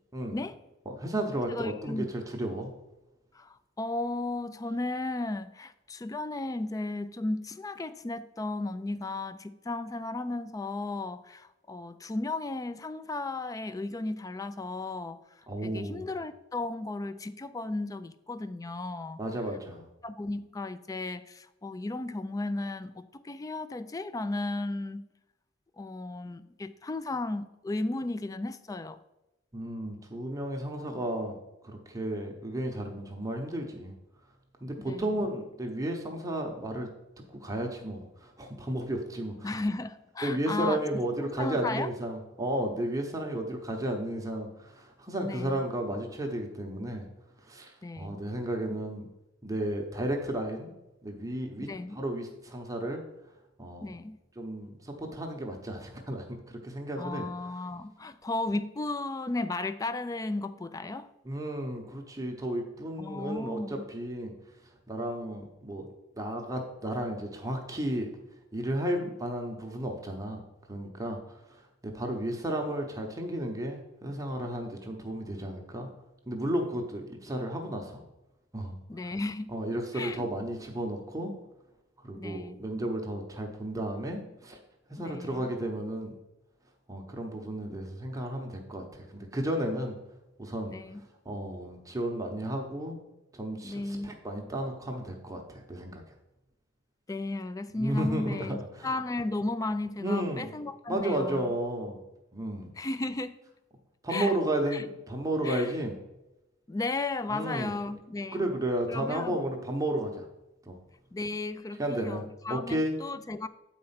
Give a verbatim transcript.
음. 네? 어, 회사 들어갈 때 제가 어떤 게 제일 두려워? 어 저는 주변에 인제 좀 친하게 지냈던 언니가 직장 생활하면서 어 두 명의 상사의 의견이 달라서 되게 오, 힘들어했던 거를 지켜본 적이 있거든요. 맞아, 맞아. 그러다 보니까 이제 '어 이런 경우에는 어떻게 해야 되지?'라는 어 이게 항상 의문이기는 했어요. 음, 두 명의 상사가 그렇게 의견이 다르면 정말 힘들지. 근데 네. 보통은 내 위에 상사 말을 듣고 가야지 뭐. 방법이 없지 뭐. 내 위에 아 사람이 뭐 어디로 직속 가지 않는 상사요? 이상, 어, 내 위에 사람이 어디로 가지 않는 이상 항상 그 네. 사람과 마주쳐야 되기 때문에, 어, 네. 내 생각에는 내 다이렉트 라인, 내 위, 위, 네. 바로 위 상사를, 어, 네. 좀 서포트하는 게 맞지 않을까 나는 그렇게 생각을 해. 아. 더 윗분의 말을 따르는 것보다요? 음, 그렇지. 더 윗분은 어. 어차피 나랑 뭐 나가 나랑 이제 정확히 일을 할 만한 부분은 없잖아. 그러니까 내 바로 위에 사람을 잘 챙기는 게 회사 생활을 하는데 좀 도움이 되지 않을까? 근데 물론 그것도 입사를 하고 나서 어, 네. 어, 이력서를 더 많이 집어넣고 그리고 네. 면접을 더 잘 본 다음에 회사를 네. 들어가게 되면은, 어, 그런 부분에 대해서 생각을 하면 될 것 같아. 근데 그전에는 우선, 네. 어, 지원 많이 하고 점 스- 네. 스펙 많이 따놓고 하면 될 것 같아. 내 생각엔. 네 알겠습니다. 네. 시간을 너무 많이 제가 뺏은 것 음, 맞아, 맞아. 같네요. 음, 밥 먹으러 가야 돼. 밥 먹으러 가야지. 네 맞아요. 음, 그래, 네. 그래. 다음에 한번 그러면 오늘 밥 먹으러 가자. 또, 네 시간 그렇게 해요. 되면. 다음에 오케이. 또 제가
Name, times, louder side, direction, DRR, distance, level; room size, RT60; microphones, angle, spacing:
voice 1, 0.9-2.7 15.5-16.1 19.2-19.9 29.5-31.4 31.6-33.9 34.6-36.9 37.3-39.6 40.2-47.1 47.4-49.1 49.4-50.7 51.0-51.7 51.9-53.0 53.6-53.9 54.4-57.3 61.2-64.3 64.9-65.9 66.2-68.1 68.5-70.4 70.7-71.4 71.8-75.9 76.3-78.0 78.5-78.8 79.5-81.3 82.0-84.6 84.9-86.1 86.9-89.9 90.4-90.7 91.2-93.0 93.3-96.0 97.8-98.9 100.0-100.5 100.9-102.0 102.3-102.7 104.0-105.9 107.3-107.7 108.3-110.3 110.7-110.8 111.8-112.2 112.5-112.9, right 1 dB, 15° right, 2 dB, 0.9 m, -33 dB
voice 2, 1.5-2.1 3.3-19.2 20.0-25.0 25.8-29.0 34.8-35.2 39.4-40.8 41.4-41.9 45.2-45.6 47.8-48.2 51.6-52.0 53.8-54.2 57.0-61.1 63.0-63.9 78.9-79.6 79.9-80.3 82.2-82.6 85.0-85.5 90.7-91.0 93.6-94.1 97.1-101.5 102.8-103.4 104.1-104.4 104.7-104.8 105.4-105.7 106.7-108.5 108.9-109.4 111.1-113.5, left 2 dB, 20° left, 13 dB, 0.3 m, -35 dB
8.7 x 4.3 x 5.7 m, 0.94 s
head